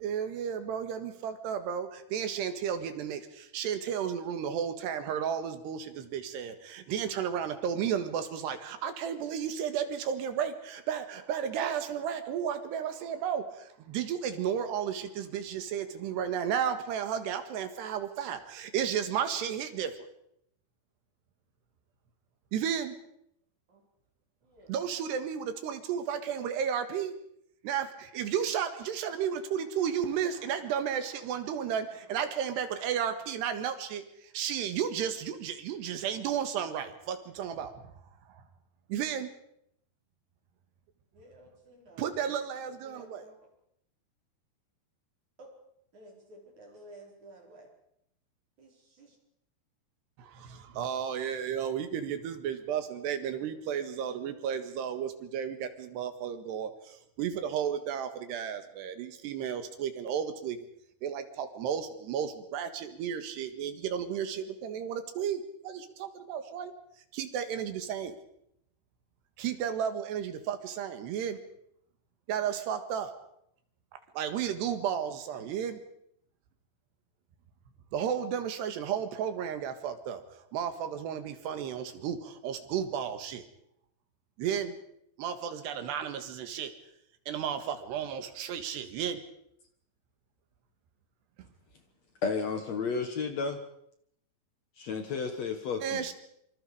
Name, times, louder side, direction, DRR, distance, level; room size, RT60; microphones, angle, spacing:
voice 1, 0.0-20.1 22.5-23.0 24.7-27.1 27.6-37.7 38.3-38.4 38.9-39.3 42.0-43.3 50.2-60.6 61.0-66.7 67.1-68.1 69.4-71.4 72.3-73.1 74.2-75.8 77.9-80.2 80.5-83.4 84.4-84.8 85.2-86.7 87.3-89.2 91.4-91.5 95.8-96.1, right 8 dB, 75° right, 8 dB, 3.8 m, -33 dB
voice 2, 24.4-24.8 41.1-42.2 42.5-43.5 45.4-45.5 45.9-47.7 48.6-49.2, right 1 dB, 45° right, 0 dB, 6.1 m, -53 dB
voice 3, 92.2-93.6 94.8-96.0, left 5 dB, 60° left, 6 dB, 1.9 m, -32 dB
26.0 x 25.0 x 5.0 m, 0.74 s
omnidirectional pair, 5.0 m